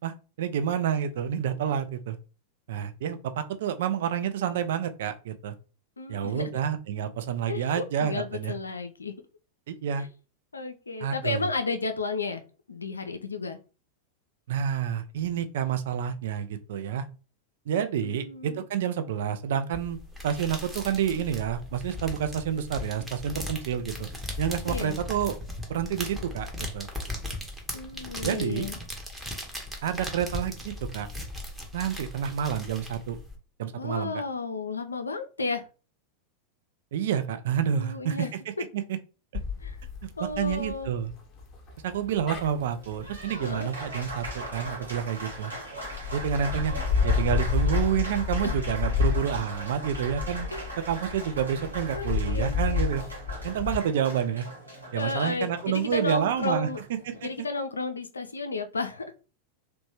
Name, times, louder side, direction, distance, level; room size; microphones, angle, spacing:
voice 1, 0.0-2.2 2.7-5.5 6.1-8.5 9.7-10.1 11.0-11.5 14.5-17.1 17.7-20.0 20.2-24.1 24.4-25.4 25.7-26.5 26.7-26.9 28.2-28.7 29.8-31.1 31.7-33.2 33.6-34.2 36.9-38.3 38.7-39.0 40.0-41.1 41.8-45.5 46.1-46.7 47.0-50.5 50.8-53.0 53.4-54.5 54.9-56.7 57.1-57.5, right 8 dB, 55° right, 0.3 m, -29 dB
voice 2, 6.0-6.4 7.5-9.1 10.5-12.4 12.7-13.6 18.0-18.6 24.6-25.0 27.7-28.8 33.8-35.6 37.7-38.3 39.6-39.8 40.2-40.9 43.4-43.7 48.4-48.5 50.5-50.6 51.9-52.9 55.0-56.8 57.2-59.1, left 3 dB, 75° left, 0.3 m, -33 dB
sound 1, 19.7-33.3, left 1 dB, 5° right, 0.7 m, -38 dB
sound 2, 39.3-45.3 45.8-53.8, left 5 dB, 30° left, 0.7 m, -30 dB
Applause, 42.8-57.4, right 1 dB, 80° right, 1.0 m, -40 dB
3.0 x 2.1 x 2.9 m
figure-of-eight pair, 90°, 0 cm